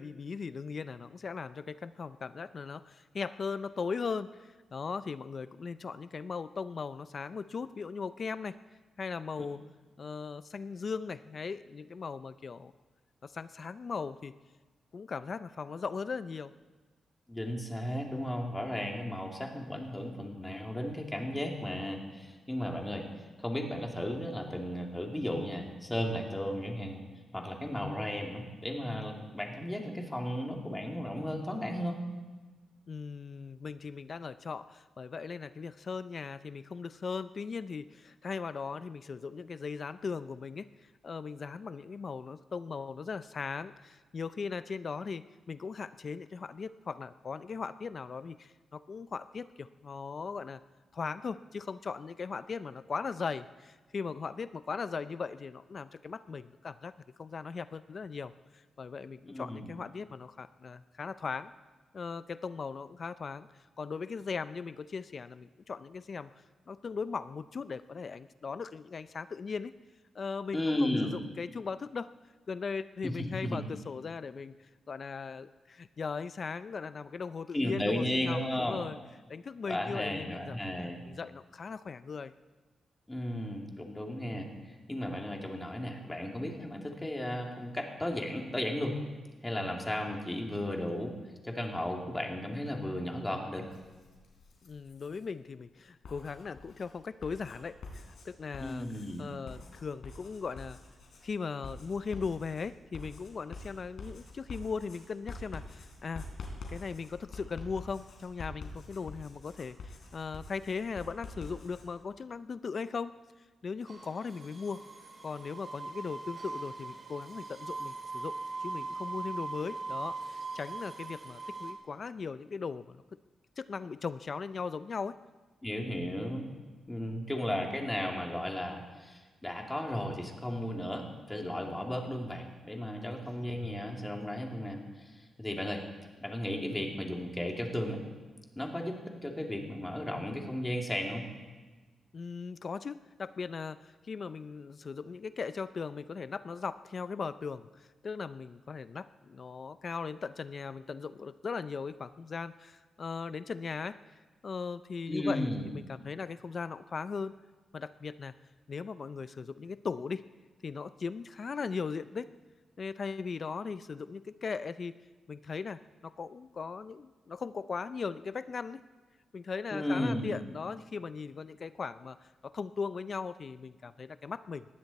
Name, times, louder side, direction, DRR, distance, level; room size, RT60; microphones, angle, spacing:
voice 1, 0.0-8.6 9.0-9.6 10.0-12.7 13.2-14.4 14.9-16.5 32.9-50.6 50.9-56.9 57.2-61.5 61.9-63.5 63.8-66.3 66.7-69.7 70.1-72.1 72.5-79.0 79.3-82.3 89.6-89.7 94.6-98.9 99.2-100.8 101.2-106.3 106.7-113.1 113.6-114.8 115.2-123.0 123.6-125.2 131.6-131.8 142.1-154.0 154.4-157.3 157.7-158.3 158.7-160.2 160.6-162.3 162.8-165.0 165.3-168.8 169.3-174.6, left 5 dB, 50° left, 14 dB, 0.4 m, -38 dB
voice 2, 17.3-23.1 23.4-27.0 27.3-32.0 59.3-59.6 70.5-71.1 73.0-73.6 77.5-78.8 79.7-81.0 83.1-89.0 89.4-91.2 91.4-93.7 98.6-99.2 125.6-126.5 126.9-135.8 136.2-138.0 138.6-138.9 139.2-141.3 155.1-155.7 169.7-170.3, left 1 dB, 15° left, 1 dB, 2.5 m, -35 dB
Writing, 93.6-95.2 95.9-111.9, left 3 dB, 75° left, 3.7 m, -47 dB
sound 1, 113.9-121.7, right 3 dB, 45° right, 2.6 m, -40 dB
19.5 x 15.0 x 4.2 m, 1.3 s
cardioid pair, 100°, 0 cm